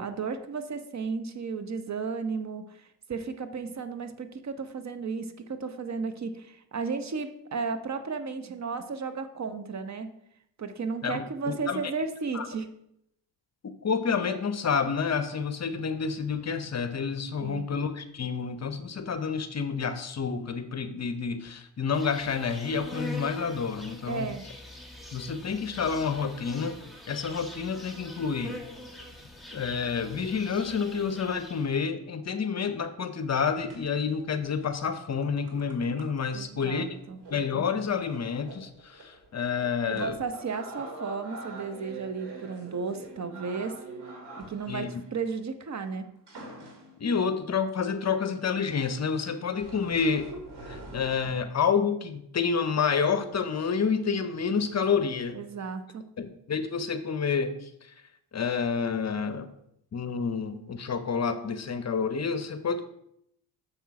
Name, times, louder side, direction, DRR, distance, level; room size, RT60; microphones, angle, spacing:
voice 1, 0.0-10.1 10.6-12.7 17.4-17.6 24.1-24.4 36.3-37.2 39.9-43.8 44.4-46.1 55.3-56.0, right 5 dB, 40° right, 9 dB, 0.8 m, -34 dB
voice 2, 11.0-11.8 12.3-12.5 13.8-24.3 25.1-26.8 27.1-28.6 29.5-36.9 37.3-40.2 44.7-44.9 47.0-50.3 50.7-55.4 56.2-57.7 58.3-59.5 59.9-62.8, left 6 dB, 35° left, 10 dB, 0.7 m, -29 dB
Insect, 21.9-31.8, left 1 dB, ahead, 1.7 m, -44 dB
sound 1, 33.7-34.1 34.6-34.9 35.1-45.3 46.3-47.1 47.8-47.9 48.3-48.4 48.8-51.3, right 2 dB, 60° right, 2.2 m, -45 dB
7.0 x 5.4 x 4.7 m, 0.75 s
cardioid pair, 75°, 45 cm